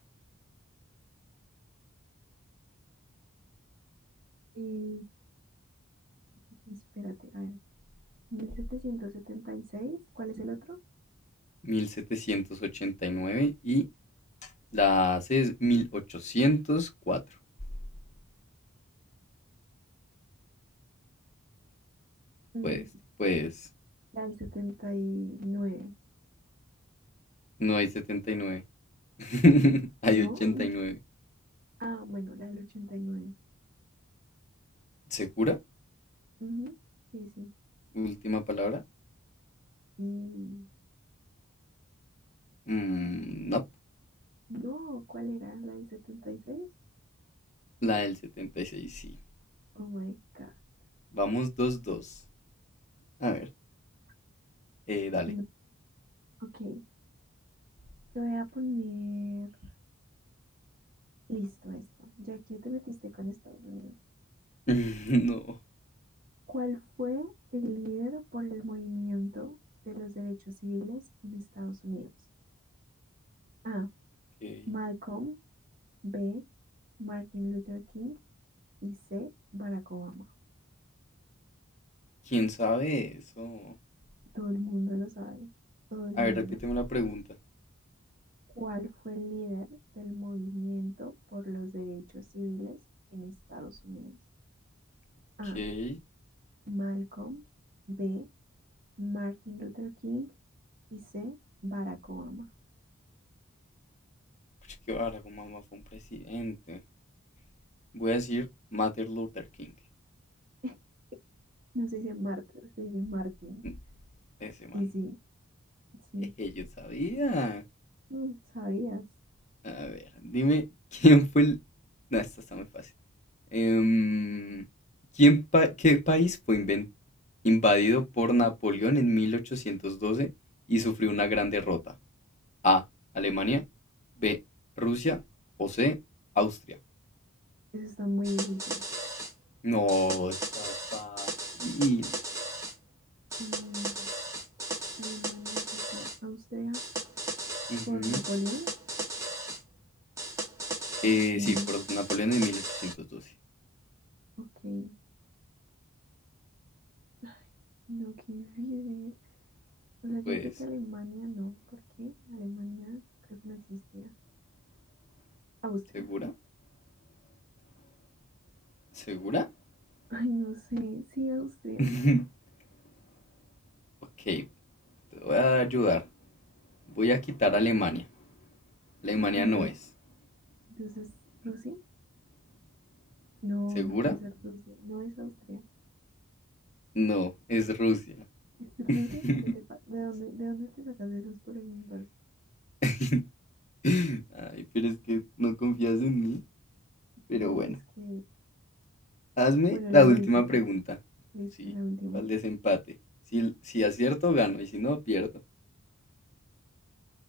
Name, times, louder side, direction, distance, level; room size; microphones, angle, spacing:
voice 1, 4.5-5.0 6.7-7.6 8.3-10.8 22.5-22.9 24.1-25.9 30.1-30.8 31.8-33.3 36.4-36.8 37.1-37.5 40.0-40.7 44.5-46.7 49.8-50.5 55.3-55.4 56.4-56.8 58.1-59.5 61.3-63.9 66.5-69.6 69.9-72.1 73.6-73.9 74.7-75.4 76.0-76.4 77.0-78.1 78.8-80.2 84.3-85.5 85.9-86.6 88.6-89.7 90.0-92.8 93.1-94.2 95.4-95.6 96.7-97.4 97.9-98.3 99.0-100.3 100.9-101.4 101.6-102.5 110.6-110.8 111.7-113.6 114.7-115.2 116.1-116.3 118.1-119.0 137.7-138.8 143.4-144.1 145.0-146.8 147.8-148.7 151.0-151.7 154.4-154.9 157.2-157.4 157.9-159.1 160.0-161.6 162.0-163.0 163.4-164.1 165.6-166.1 170.1-172.0 179.4-179.7 180.7-181.1 181.4-181.8 183.4-185.6 188.6-192.1 197.3-198.2 199.7-200.7 201.3-202.3, equal, 40° right, 1.8 m, -36 dB
voice 2, 11.6-13.9 14.7-17.2 22.6-22.8 23.2-23.5 27.6-28.6 29.2-30.9 35.1-35.6 37.9-38.8 42.7-43.6 47.8-49.0 51.1-52.1 53.2-53.5 54.9-55.3 64.7-65.4 74.4-74.7 82.3-83.7 86.2-87.2 95.5-96.0 104.9-105.8 106.1-106.8 107.9-108.5 108.7-109.7 113.6-113.7 114.4-114.7 116.4-117.6 119.6-120.7 120.9-121.6 122.1-122.8 123.5-124.6 125.2-126.9 127.4-130.3 130.7-131.8 132.6-132.8 133.1-133.6 134.2-134.4 134.8-135.2 135.6-136.0 136.3-136.6 139.6-141.3 141.6-142.1 147.7-148.2 151.0-153.2 160.3-160.4 165.9-166.3 169.0-169.5 171.8-172.2 174.2-174.5 175.1-176.0 177.0-178.0 179.0-179.7 183.7-184.2 186.9-188.1 188.9-189.4 192.8-193.2 193.8-196.4 197.3-197.8 199.4-201.0 201.6-201.7 202.1-202.8 203.3-205.3, left 1 dB, 35° left, 1.3 m, -27 dB
sound 1, 138.2-139.3 139.9-142.8 143.3-146.2 146.7-149.6 150.2-152.9, right 2 dB, 15° right, 1.2 m, -36 dB
5.1 x 3.9 x 2.6 m
head